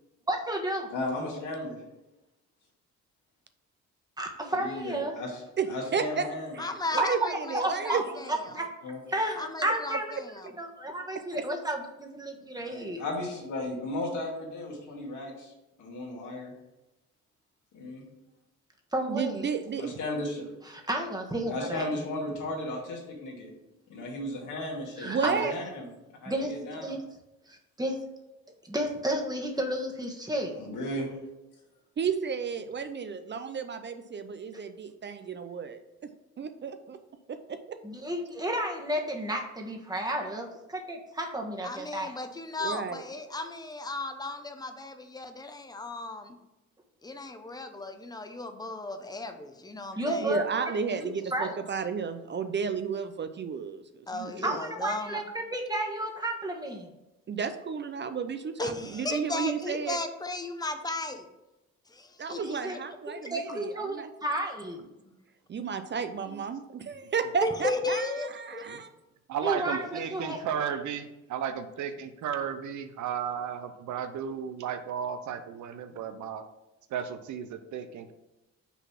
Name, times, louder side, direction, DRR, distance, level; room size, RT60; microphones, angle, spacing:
voice 1, 0.3-0.9 4.2-5.2 7.0-7.1 7.5-8.0 8.3-8.7 9.1-10.1 10.6-13.0 18.9-19.5 20.6-22.0 25.0-25.5 26.3-26.5 26.8-27.0 27.5-28.0 28.6-30.5 37.8-42.2 50.0-50.4 50.9-51.5 54.4-56.9 62.4-62.8 63.3-64.9 69.4-70.4, right 1 dB, 15° right, 1 dB, 1.3 m, -32 dB
voice 2, 0.9-1.7 4.6-5.4 5.7-6.5 8.8-9.0 12.5-15.5 15.8-16.5 17.7-18.0 19.8-20.4 21.5-23.5 23.9-25.8 26.2-27.0 30.5-31.1, left 1 dB, 80° left, -2 dB, 2.2 m, -35 dB
voice 3, 5.6-6.3 6.5-6.7 6.9-8.0 11.1-11.2 19.1-19.9 25.0-25.5 32.0-35.8 36.4-37.0 37.5-37.6 42.6-43.0 50.2-54.6 57.3-60.0 62.2-64.1 65.5-68.9, right 6 dB, 40° right, 9 dB, 0.5 m, -32 dB
voice 4, 6.6-8.6 9.4-10.5 41.6-46.4 47.0-50.4 54.1-55.2 58.6-61.2 61.9-62.7 67.4-68.7, left 2 dB, 15° left, 7 dB, 0.8 m, -35 dB
voice 5, 69.3-76.5 76.9-78.1, right 8 dB, 75° right, 10 dB, 0.7 m, -34 dB
5.7 x 4.0 x 5.8 m, 0.97 s
cardioid pair, 90°, 30 cm